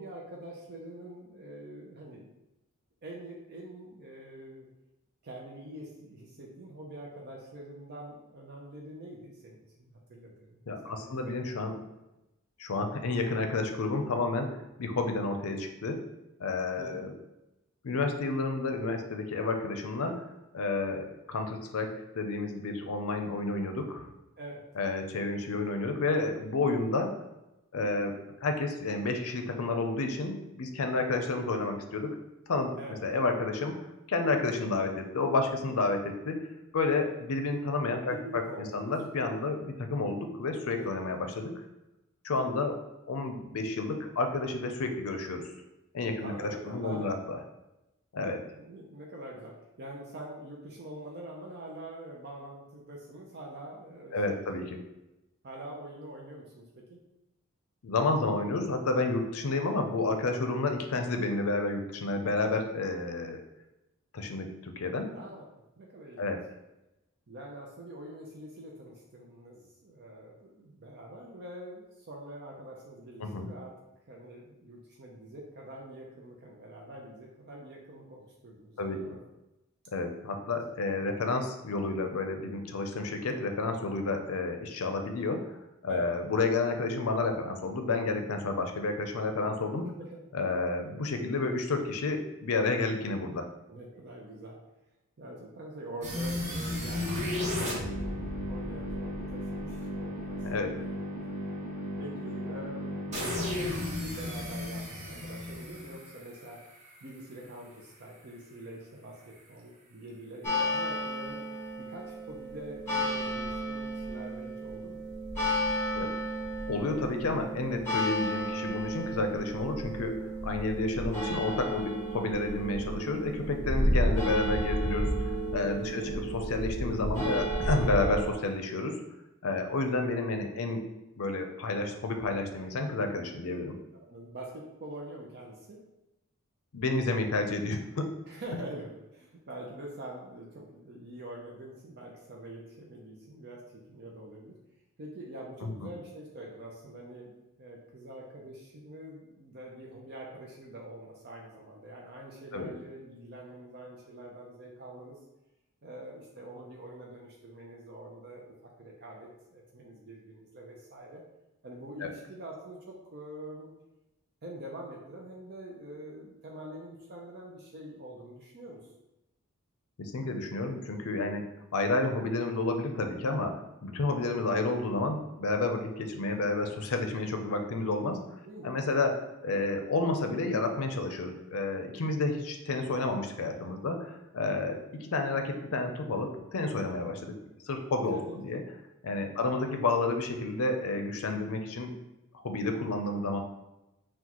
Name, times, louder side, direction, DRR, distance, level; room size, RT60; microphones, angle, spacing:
voice 1, 0.0-2.3 3.0-4.7 5.2-11.6 16.8-17.0 24.4-24.6 32.8-33.0 38.1-38.8 40.8-40.9 46.2-47.2 48.6-54.4 55.4-57.0 59.3-59.4 65.1-65.4 65.8-66.4 67.3-73.7 74.1-79.2 80.9-81.0 85.9-86.1 90.0-90.2 93.7-94.6 95.2-101.3 102.0-106.6 107.0-111.4 111.8-115.0 125.6-126.0 129.5-129.7 134.0-135.8 138.2-144.6 145.0-155.2 155.8-158.5 158.8-161.2 161.6-163.7 164.4-168.8 178.4-178.7 182.0-182.1 184.4-184.8 188.1-188.6 189.2-189.4, right 1 dB, 50° right, -2 dB, 0.6 m, -45 dB
voice 2, 10.7-11.7 12.6-14.5 14.8-16.0 16.4-17.1 17.8-20.2 20.5-24.1 24.8-27.1 27.7-28.1 28.4-32.2 32.5-32.7 33.0-36.5 36.7-41.5 42.2-42.8 43.1-45.4 45.9-47.4 48.1-48.4 54.1-54.8 57.8-63.4 64.1-65.1 66.2-66.4 73.2-73.5 78.8-79.0 79.9-85.5 85.8-89.9 90.3-93.5 100.4-100.7 115.9-116.1 116.7-120.2 120.4-125.1 125.5-129.0 129.4-130.8 131.2-133.8 136.7-138.1 145.6-145.9 152.5-152.7 162.0-162.1 170.0-171.4 171.7-178.2 178.6-187.3 187.6-188.6 189.0-191.9 192.4-193.4, left 3 dB, 75° left, 6 dB, 0.5 m, -30 dB
sound 1, 96.0-107.0, left 1 dB, 35° right, 1.0 m, -35 dB
sound 2, 110.4-128.3, equal, 10° left, 1.2 m, -32 dB
5.9 x 2.3 x 2.9 m, 0.94 s
head